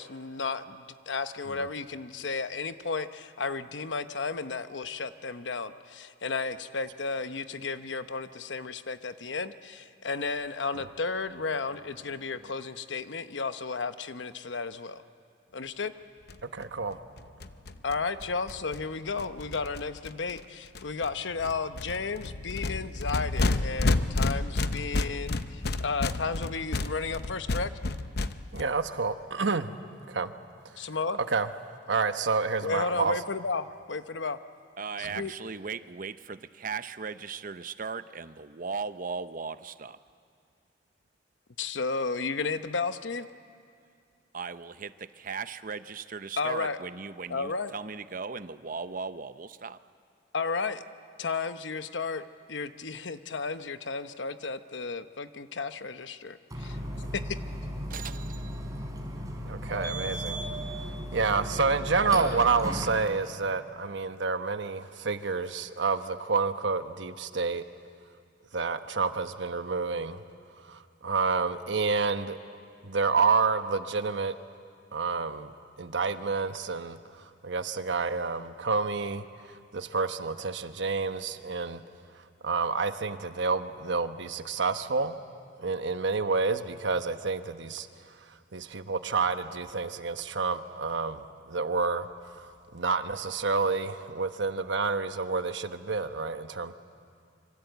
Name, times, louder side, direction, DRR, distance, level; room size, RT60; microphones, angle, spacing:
voice 1, 0.0-15.0 15.5-15.9 17.8-27.7 30.7-31.2 32.6-34.4 35.0-35.3 41.6-43.3 46.4-46.8 47.3-47.7 50.3-50.8 51.2-57.4, left 4 dB, 90° left, 11 dB, 0.9 m, -33 dB
sound 1, 16.3-16.4 16.6-16.7 16.9-17.0 17.2-20.4 20.7-21.1 21.4-28.6, left 2 dB, 60° left, 0.7 m, -31 dB
voice 2, 16.5-17.0 28.5-29.7 30.1-30.3 31.3-31.5 31.9-33.1 35.0-35.3 59.4-60.4 61.1-67.6 68.5-70.2 70.7-72.4 72.8-74.3 74.9-77.0 77.4-79.2 79.7-81.8 82.4-85.2 85.6-87.9 88.5-92.1 92.4-96.7, right 4 dB, 80° right, 9 dB, 1.1 m, -29 dB
voice 3, 34.8-40.0 44.3-49.8 57.9-58.6, right 5 dB, 50° right, 12 dB, 0.7 m, -37 dB
Burping eructation, 56.5-62.9, equal, 20° right, 3.7 m, -35 dB
27.0 x 25.0 x 8.1 m, 2.3 s
head